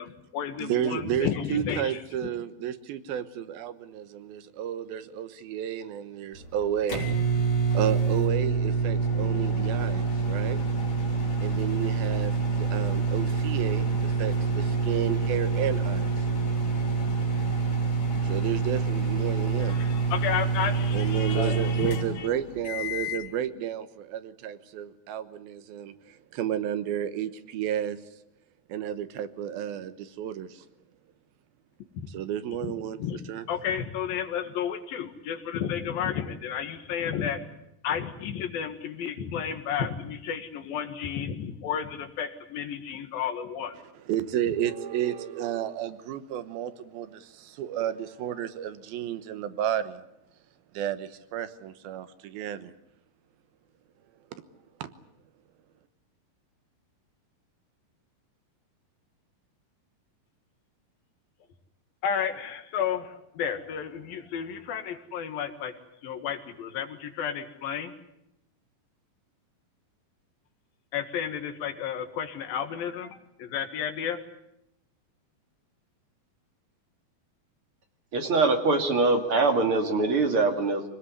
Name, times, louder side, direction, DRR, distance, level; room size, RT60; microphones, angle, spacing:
voice 1, 0.0-2.3 19.6-22.3 32.0-32.1 32.6-32.7 33.0-33.2 33.5-37.4 37.8-43.8 62.0-65.7 66.0-67.9 70.9-74.2, left 8 dB, 75° left, 8 dB, 3.5 m, -32 dB
voice 2, 0.6-7.1 7.7-10.6 11.4-16.3 18.2-19.8 20.9-28.0 28.7-30.6 32.1-33.4 44.1-50.0 50.7-52.7 54.3-54.4 54.8-54.9, right 10 dB, 85° right, 12 dB, 3.0 m, -32 dB
sound 1, 6.3-23.3, right 4 dB, 35° left, 4.1 m, -27 dB
voice 3, 78.1-80.8, right 3 dB, 40° right, 5 dB, 2.6 m, -23 dB
25.0 x 19.0 x 9.7 m, 0.82 s
omnidirectional pair, 4.2 m